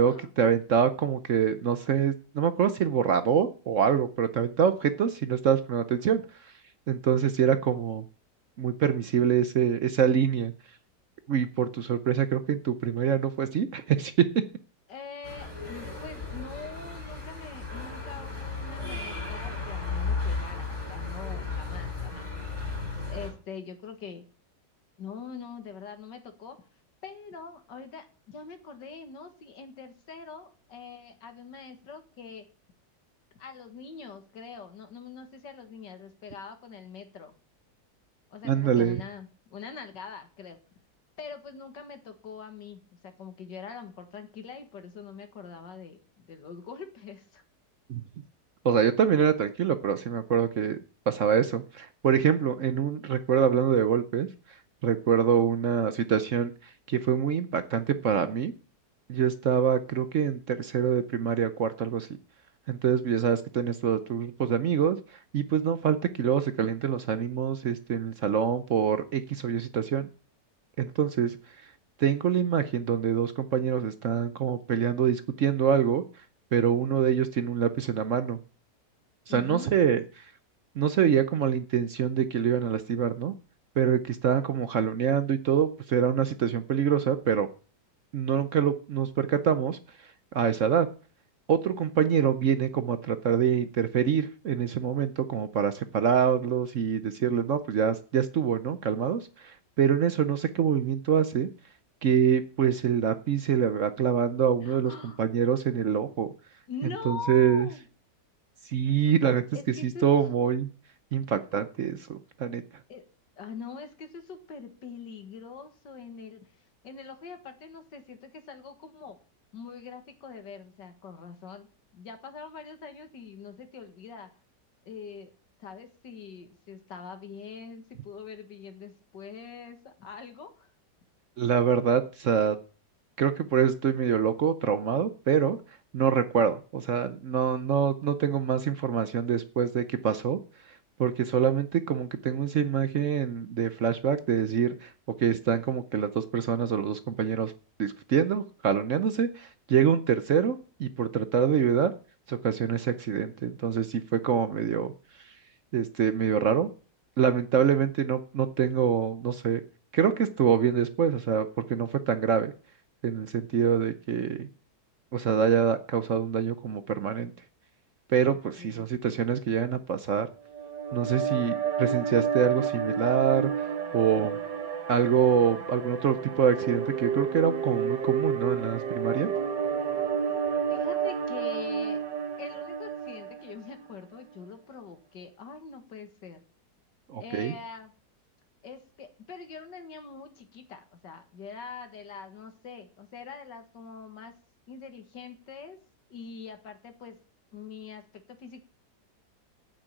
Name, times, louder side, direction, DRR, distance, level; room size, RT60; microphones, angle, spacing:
voice 1, 0.0-6.2 6.9-8.0 8.6-10.5 11.3-14.1 38.4-39.0 47.9-48.0 48.6-50.8 51.1-54.3 54.8-56.5 56.9-58.5 59.1-62.1 62.7-65.0 65.3-70.1 70.8-71.4 72.0-76.0 76.5-78.4 79.3-80.0 80.8-83.3 83.8-87.5 88.1-89.8 90.3-90.9 91.5-101.5 102.0-106.3 107.1-107.7 108.7-109.4 109.8-110.7 111.1-112.6 131.4-132.6 133.2-135.6 135.9-140.4 141.0-144.9 145.2-147.5 147.8-151.9 152.3-154.9 155.7-156.7 157.2-159.6 159.9-162.5 163.0-164.5 165.1-167.3 168.1-170.3 170.9-173.5 173.9-174.4 174.9-179.3 187.1-187.5, right 8 dB, 60° right, 11 dB, 0.9 m, -25 dB
voice 2, 14.9-22.3 23.1-24.3 25.0-26.6 27.0-32.5 33.4-37.4 38.3-40.6 41.2-47.4 79.3-79.7 104.6-105.2 106.7-107.8 109.2-109.3 109.5-110.1 112.9-113.1 113.4-116.5 116.8-119.2 119.5-121.7 121.9-124.3 124.9-125.3 125.6-130.7 168.3-168.9 180.7-182.0 182.4-186.4 187.2-187.9 188.6-194.3 194.7-195.8 196.1-197.2 197.5-198.6, left 5 dB, 80° left, 7 dB, 2.3 m, -43 dB
sound 1, 15.2-23.3, left 4 dB, 40° left, 6.3 m, -34 dB
sound 2, 170.5-183.8, right 8 dB, 85° right, 1.9 m, -30 dB
8.9 x 7.5 x 8.8 m, 0.38 s
omnidirectional pair, 1.9 m